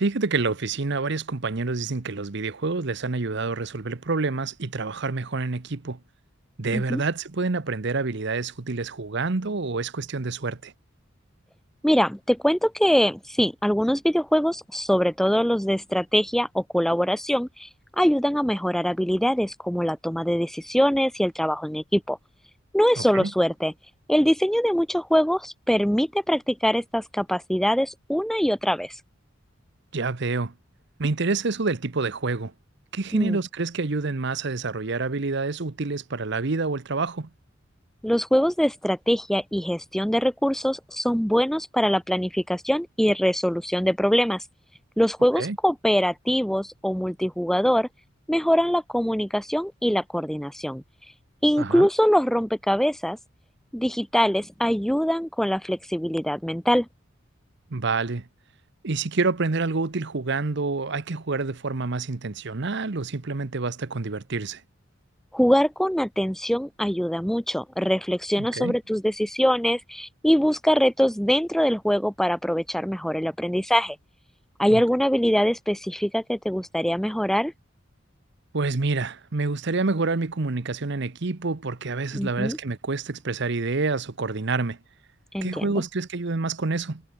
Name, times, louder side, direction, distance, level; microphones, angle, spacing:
voice 1, 0.0-6.0 6.6-10.7 23.0-23.3 29.9-30.5 31.0-32.5 32.9-37.3 45.4-45.6 51.6-51.9 57.7-58.2 58.8-64.6 68.4-68.7 74.7-74.8 78.5-84.8 85.4-87.0, right 3 dB, 60° right, 1.0 m, -27 dB
voice 2, 11.8-17.7 18.0-22.2 22.7-23.7 24.1-28.9 33.1-33.4 38.0-44.4 45.0-47.9 48.3-50.8 51.4-53.2 53.7-56.9 65.3-74.0 74.6-77.5 82.1-82.6 85.3-85.8, equal, ahead, 0.9 m, -23 dB
head